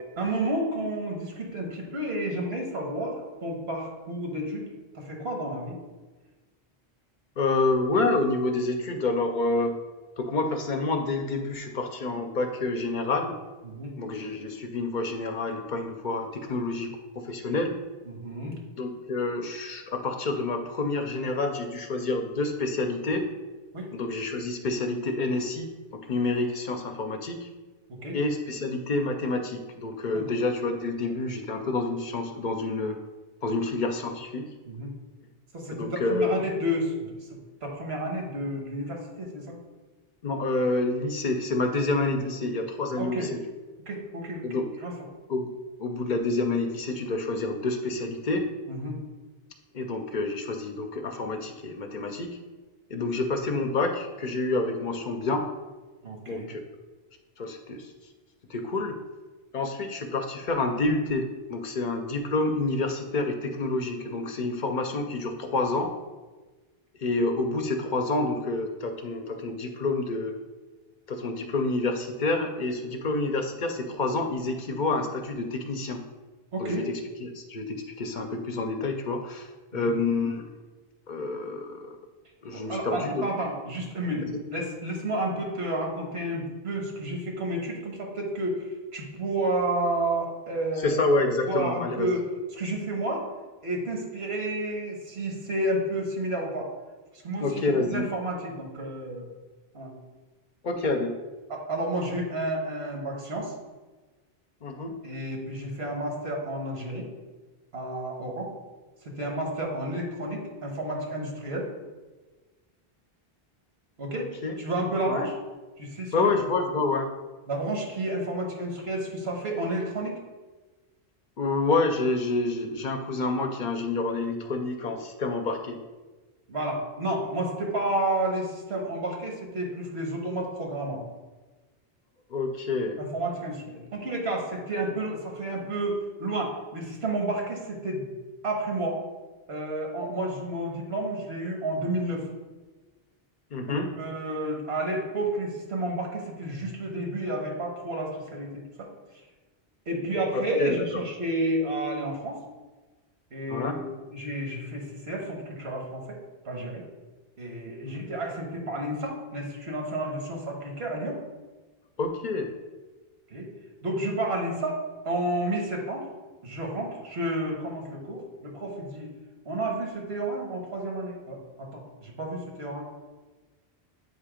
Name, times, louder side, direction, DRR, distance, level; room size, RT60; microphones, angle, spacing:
voice 1, 0.2-4.7 4.9-5.7 13.6-13.9 18.0-18.5 23.7-23.9 27.9-28.2 30.1-30.3 34.7-34.9 35.5-37.1 37.6-39.5 43.0-43.3 43.9-44.4 44.8-44.9 48.7-49.0 56.0-56.5 76.5-76.9 79.7-79.9 82.5-88.6 88.9-91.1 91.5-92.2 92.5-93.2 93.6-96.7 97.2-99.3 99.7-99.9 100.8-100.9 101.5-103.5 105.0-107.1 107.7-108.5 109.0-111.7 114.0-114.3 114.6-115.3 115.8-116.3 117.5-120.2 126.5-131.0 133.0-138.1 138.4-139.0 139.5-142.2 143.7-148.5 148.8-148.9 149.9-152.4 153.3-156.2 156.4-156.8 157.4-161.2 163.3-163.5 163.8-164.8 165.0-166.1 166.4-169.1 169.4-172.8, right 1 dB, 90° right, 0 dB, 1.4 m, -31 dB
voice 2, 7.4-9.8 10.2-13.3 14.0-17.8 18.8-23.3 23.9-27.5 28.1-33.0 33.4-34.5 35.7-36.4 40.2-43.4 44.4-44.7 45.3-45.5 45.8-48.5 49.7-52.4 52.9-55.5 56.3-56.6 57.4-57.9 58.5-59.0 59.5-65.9 67.0-70.3 71.1-76.0 76.6-80.4 81.1-82.0 82.4-83.2 90.8-92.1 97.4-98.0 100.6-101.2 104.6-105.0 114.2-114.5 115.1-115.3 116.1-117.1 121.4-125.8 132.3-133.0 143.5-143.9 150.3-151.0 153.5-153.8 157.8-158.1 162.0-162.5, left 3 dB, 55° left, 5 dB, 0.6 m, -28 dB
8.0 x 2.8 x 4.9 m, 1.3 s
omnidirectional pair, 1.0 m